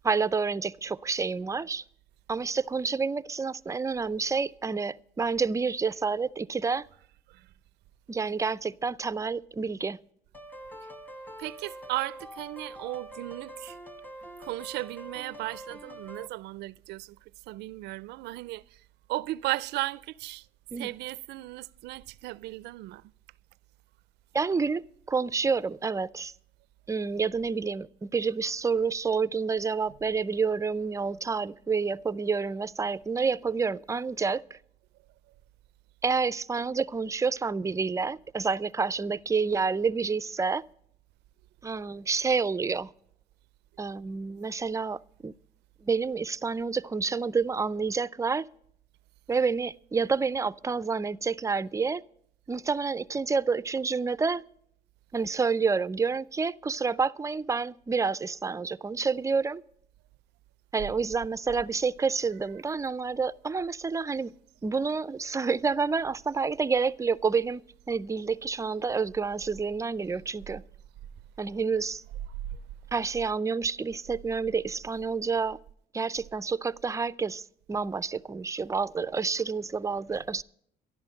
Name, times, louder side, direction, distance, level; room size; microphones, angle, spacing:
voice 1, 0.0-1.8 2.3-6.9 8.1-10.0 20.7-20.9 24.3-24.8 25.1-26.3 26.9-34.6 36.0-40.6 41.6-42.9 43.8-45.3 45.8-48.5 49.3-52.0 52.5-54.4 55.1-59.6 60.7-64.3 64.6-67.6 67.9-70.6 71.4-72.0 72.9-75.6 75.9-80.4, right 5 dB, 20° right, 0.4 m, -29 dB
Backing Piano, 10.3-16.3, right 1 dB, 10° left, 1.4 m, -45 dB
voice 2, 11.3-13.8 14.4-17.2 17.5-18.8 19.1-20.5 20.8-23.0 49.3-49.4 60.8-61.0 62.4-62.5 69.3-69.5 72.1-72.6, right 17 dB, 80° right, 0.5 m, -36 dB
13.5 x 11.5 x 6.3 m
cardioid pair, 110°, 17 cm